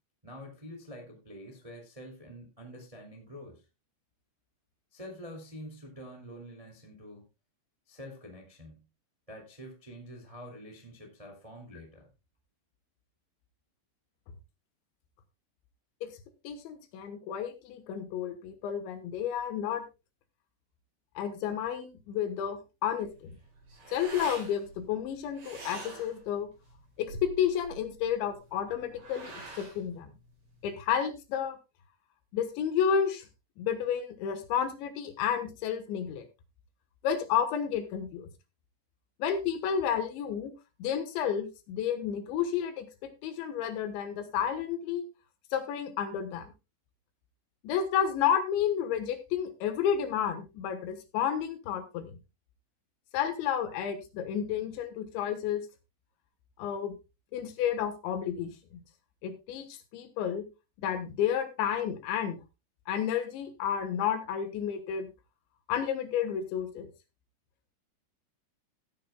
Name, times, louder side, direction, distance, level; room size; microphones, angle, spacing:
voice 1, 0.2-3.6 4.9-7.2 7.9-8.8 9.3-12.1, equal, 20° right, 0.9 m, -46 dB
voice 2, 16.4-19.8 21.2-23.3 23.9-26.5 27.0-30.1 30.6-31.6 32.3-33.3 33.6-36.2 37.0-38.3 39.2-40.5 40.8-42.9 43.2-45.1 45.5-46.5 47.6-52.1 53.1-55.6 56.6-56.9 57.3-58.8 59.2-60.5 60.8-62.4 62.9-65.1 65.7-66.9, left 8 dB, 75° left, 3.4 m, -31 dB
sound 1, 23.1-31.0, right 3 dB, 50° right, 6.7 m, -46 dB
17.0 x 9.4 x 2.3 m
omnidirectional pair, 5.6 m